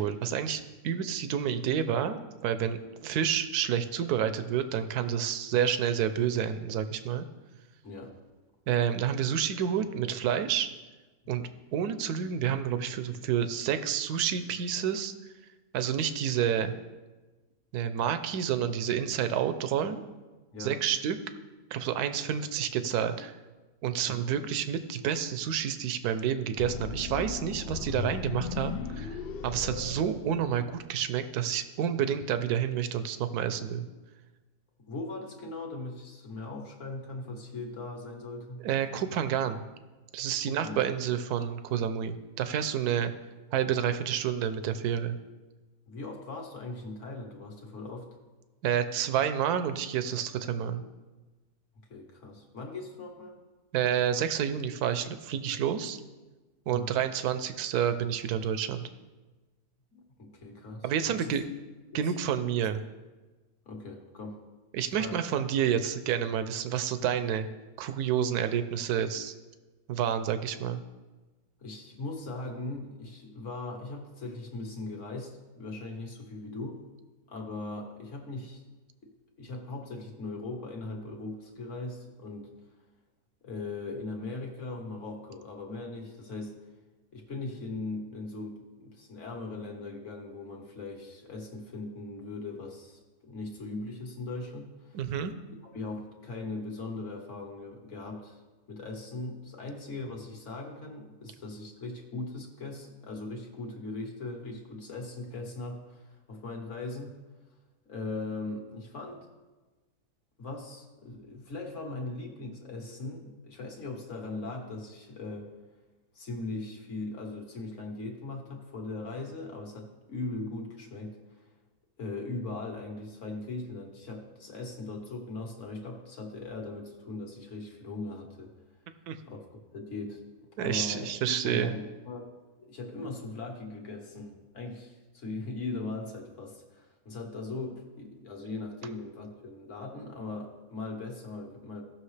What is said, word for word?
Was eigentlich übelst die dumme Idee war, weil wenn Fisch schlecht zubereitet wird, dann kann das sehr schnell sehr böse enden, sag ich mal. Ja. Ähm, da haben wir Sushi geholt mit Fleisch und ohne zu lügen, wir haben, glaube ich, für, für sechs Sushi-Pieces, also nicht diese ne, Maki, sondern diese Inside-Out-Rollen, ja. sechs Stück, ich glaube so eins fünfzig gezahlt. Und es waren wirklich mit die besten Sushis, die ich in meinem Leben gegessen habe. Ich weiß nicht, was die da reingemacht haben. Aber es hat so unnormal gut geschmeckt, dass ich unbedingt da wieder hin möchte und es nochmal essen will. Wo war das genau, damit ich es mir aufschreiben kann, falls ich hier da sein sollte? Äh, Koh Phangan. Das ist die Nachbarinsel von Koh Samui. Da fährst du eine halbe, dreiviertel Stunde mit der Fähre. Wie oft warst du eigentlich in Thailand? Du warst ja voll oft. Äh, zweimal und ich gehe jetzt das dritte Mal. Okay, krass. Wann gehst du nochmal? Äh, sechster Juni fahr ich, fliege ich los und dreiundzwanzigster bin ich wieder in Deutschland. Aber jetzt haben wir ge genug von mir. Okay, komm. Ich möchte mal von dir jetzt gerne mal wissen, was so deine kuriosen Erlebnisse jetzt waren, sag ich mal. Ich muss sagen, ich war, ich habe tatsächlich ein bisschen gereist, wahrscheinlich nicht so viel wie du, aber ich habe nicht, ich habe hauptsächlich in Europa, innerhalb Europas gereist und äh, in Amerika und Marokko, aber mehr nicht. Das heißt, ich bin nicht in, in so in ärmere Länder gegangen, wo man vielleicht Essen finden würde, was nicht so üblich ist in Deutschland. Mhm. Ich habe auch keine besondere Erfahrung ge gehabt mit Essen. Das Einzige, was ich sagen kann, ist, dass ich richtig gutes gegessen, also richtig gute Gerichte, richtig gutes Essen gegessen habe auf meinen Reisen. Ähm, ich fand, was, vielleicht war mein Lieblingsessen, ich weiß nicht, ob es daran lag, dass ich äh, ziemlich viel, also ziemlich lange Diät gemacht habe vor der Reise, aber es hat übel gut geschmeckt. Äh, überall eigentlich, es war in Griechenland. Ich habe das Essen dort so genossen, aber ich glaube, das hatte eher damit zu tun, dass ich richtig viel Hunger hatte auf der Diät. Echt? Ich verstehe. Ich habe immer Souvlaki gegessen, eigentlich zu jeder Mahlzeit fast. Und es hat da so, also je nachdem, was für ein Laden, aber mal besser, mal, mal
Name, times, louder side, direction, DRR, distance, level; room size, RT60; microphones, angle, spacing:
voice 1, 0.0-7.3 8.7-10.7 11.3-15.1 15.7-16.7 17.7-20.0 20.6-21.2 21.7-23.3 23.8-29.2 29.4-33.9 38.6-39.6 40.1-43.1 43.5-45.2 48.6-50.8 53.7-56.0 56.7-58.9 60.8-61.4 61.9-62.8 64.7-67.5 67.8-69.3 69.9-70.8 94.9-95.3 129.1-129.2 130.6-131.8, right 9 dB, 80° right, 10 dB, 1.1 m, -29 dB
voice 2, 7.8-8.1 20.5-20.8 24.0-24.4 34.8-38.6 40.5-40.9 45.9-48.1 51.9-53.4 56.7-57.0 59.9-61.4 62.0-62.1 63.7-64.4 65.0-65.2 71.6-76.8 77.3-78.6 79.4-82.5 83.4-86.5 87.1-95.0 95.7-98.4 98.7-107.1 107.9-109.3 110.4-115.5 116.1-121.2 122.0-128.5 129.3-130.2 130.6-132.3 132.6-141.8, left 2 dB, 50° left, 1 dB, 1.7 m, -39 dB
sound 1, 26.6-30.8, left 6 dB, 70° left, 0.5 m, -37 dB
16.5 x 6.1 x 3.3 m, 1.2 s
omnidirectional pair, 1.6 m